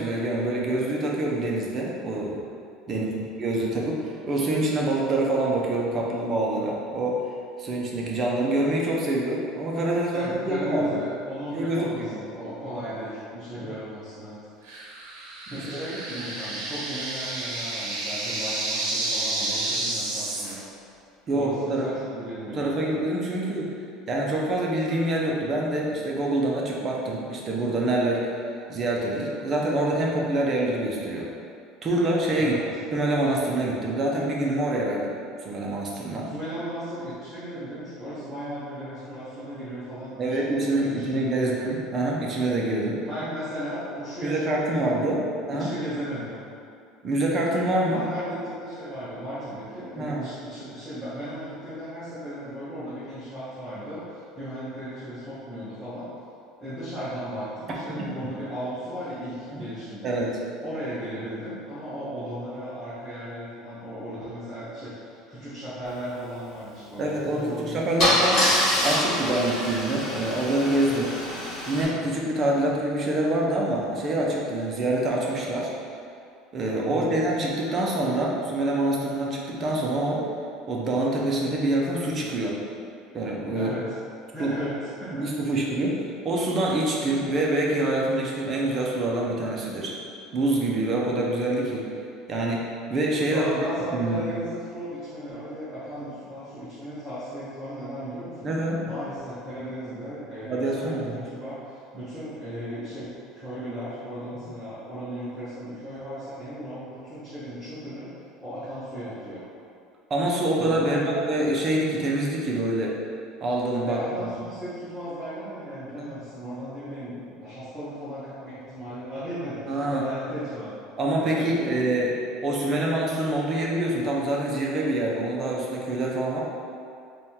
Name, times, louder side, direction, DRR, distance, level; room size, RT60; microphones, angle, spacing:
voice 1, 0.0-2.4 2.9-3.1 3.4-7.2 7.6-10.9 11.5-12.1 13.6-13.8 15.5-15.8 16.1-16.2 21.3-21.9 22.5-23.7 24.1-28.4 28.7-31.3 31.8-32.5 32.9-35.1 35.4-36.3 40.2-43.0 44.2-45.7 47.0-48.0 50.0-50.3 58.0-58.3 59.5-59.6 60.0-60.4 67.0-68.4 68.8-71.2 71.7-75.7 76.5-80.3 80.7-82.6 83.1-83.7 84.4-84.5 85.1-86.0 86.2-89.9 90.3-91.9 92.3-93.5 93.9-94.3 98.4-98.8 100.4-101.2 110.1-113.0 113.4-114.3 116.0-116.1 119.7-120.0 121.0-122.1 122.4-126.4, right 1 dB, 25° right, -2 dB, 0.5 m, -26 dB
voice 2, 10.1-14.4 15.5-20.9 21.3-22.7 32.4-32.6 36.2-41.7 43.0-44.9 45.1-46.4 47.9-56.1 56.6-60.1 60.6-68.5 76.9-77.2 83.5-83.9 84.3-85.5 93.3-98.5 98.8-108.1 108.4-109.4 110.6-111.2 113.8-120.7 121.2-121.8, equal, 5° right, -14 dB, 0.8 m, -36 dB
sound 1, 14.7-20.5, right 2 dB, 85° right, 0.6 m, -30 dB
Car / Engine starting / Idling, 67.3-67.5 68.0-71.8, left 1 dB, 30° left, 1.5 m, -25 dB
3.4 x 2.3 x 4.3 m, 2.4 s
cardioid pair, 170°, 0 cm